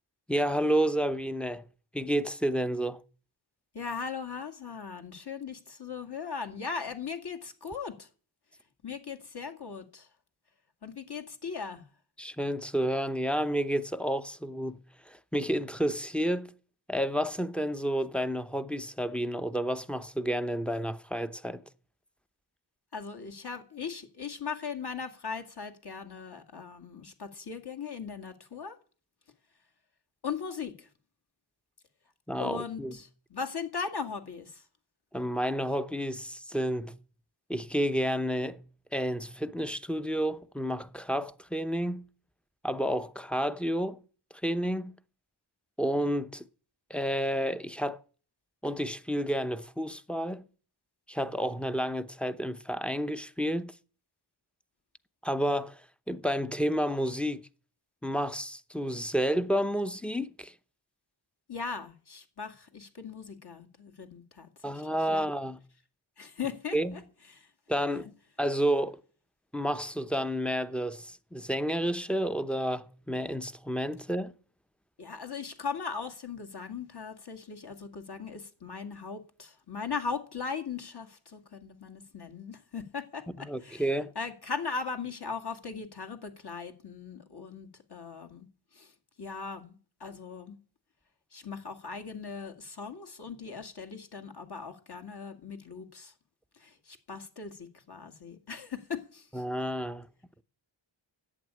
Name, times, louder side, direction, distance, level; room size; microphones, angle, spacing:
voice 1, 0.3-1.6 1.9-3.0 12.2-14.8 15.1-16.5 16.9-21.6 32.3-33.0 35.1-37.0 37.5-38.6 38.9-42.1 42.6-44.0 44.4-44.9 45.8-46.5 46.9-48.0 48.6-50.5 51.1-53.7 55.2-55.8 56.1-57.4 58.0-60.5 64.6-65.6 66.7-67.0 67.7-68.1 68.4-69.0 69.5-74.3 83.5-84.1 99.3-100.1, equal, ahead, 0.7 m, -30 dB
voice 2, 3.7-8.1 8.8-10.1 10.8-11.8 22.9-28.8 30.2-30.9 32.4-34.6 61.5-65.2 66.2-67.0 67.3-67.5 75.0-88.5 88.7-88.9 89.2-90.6 91.3-96.1 96.6-99.4, left 5 dB, 50° left, 2.1 m, -39 dB
11.0 x 8.5 x 9.8 m
wide cardioid pair, 75°, 49 cm